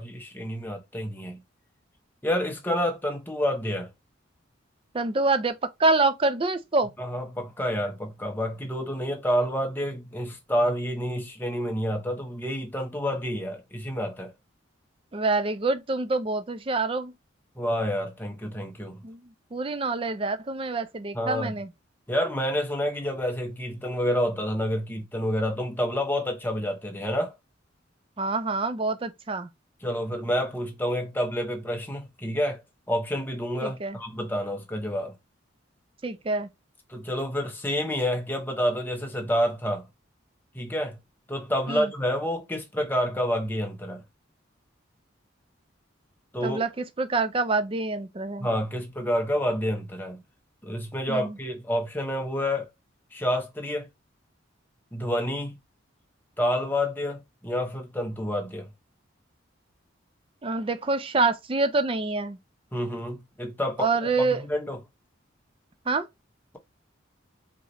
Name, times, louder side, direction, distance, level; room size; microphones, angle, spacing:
voice 1, 0.0-1.4 2.2-3.9 7.0-14.3 17.6-19.0 21.1-21.5 22.1-27.3 29.8-32.6 32.9-35.2 36.9-39.9 40.5-41.0 41.3-44.0 46.3-46.6 48.4-50.2 50.6-52.7 53.1-53.9 54.9-55.5 56.4-58.7 62.7-64.1 64.4-64.8, equal, 10° left, 0.9 m, -28 dB
voice 2, 4.9-6.9 15.1-17.1 19.0-21.7 28.2-29.5 33.6-34.0 36.0-36.5 41.7-41.9 46.4-48.5 51.1-51.4 60.4-62.4 63.8-64.4 65.9-66.1, right 3 dB, 25° right, 0.4 m, -26 dB
4.8 x 3.0 x 2.6 m
head